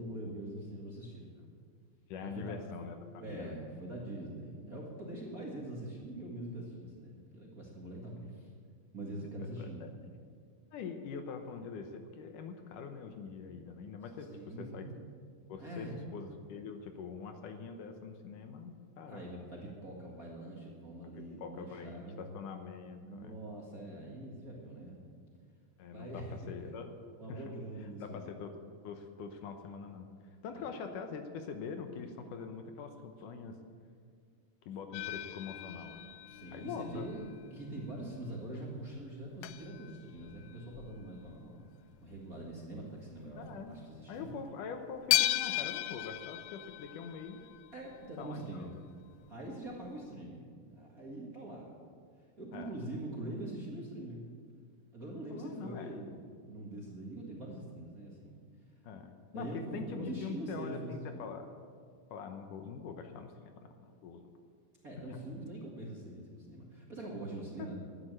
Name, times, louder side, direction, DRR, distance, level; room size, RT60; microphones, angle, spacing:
voice 1, 0.0-1.4 2.2-2.6 3.2-8.5 8.9-10.0 14.3-15.0 15.6-16.1 19.1-22.4 23.0-25.1 25.9-26.8 27.2-28.3 30.5-30.7 36.2-37.2 37.5-41.6 42.0-44.3 47.7-48.7 49.3-51.7 52.4-54.2 54.9-58.4 59.3-60.9 64.8-67.7, right 1 dB, 35° right, -3 dB, 1.8 m, -43 dB
voice 2, 2.1-3.0 3.3-3.6 9.4-9.9 10.7-14.9 15.5-19.2 21.1-23.4 25.8-26.9 27.3-27.5 28.0-30.1 30.4-33.6 34.7-36.1 36.5-37.1 43.4-43.8 44.1-47.4 48.2-48.7 52.5-52.7 55.3-55.9 58.8-61.5 62.1-63.7 64.0-64.3 65.1-65.2 67.6-67.7, left 5 dB, 75° left, 6 dB, 2.4 m, -44 dB
sound 1, 34.9-37.5 37.9-38.0 38.6-38.7 38.9-39.0 39.4-41.5 41.9-42.2 42.5-42.6 43.2-43.4 43.8-43.9 45.1-48.1 49.3-49.4 49.7-49.8, left 15 dB, 90° left, 1.6 m, -36 dB
13.0 x 9.6 x 8.9 m, 2.1 s
omnidirectional pair, 3.9 m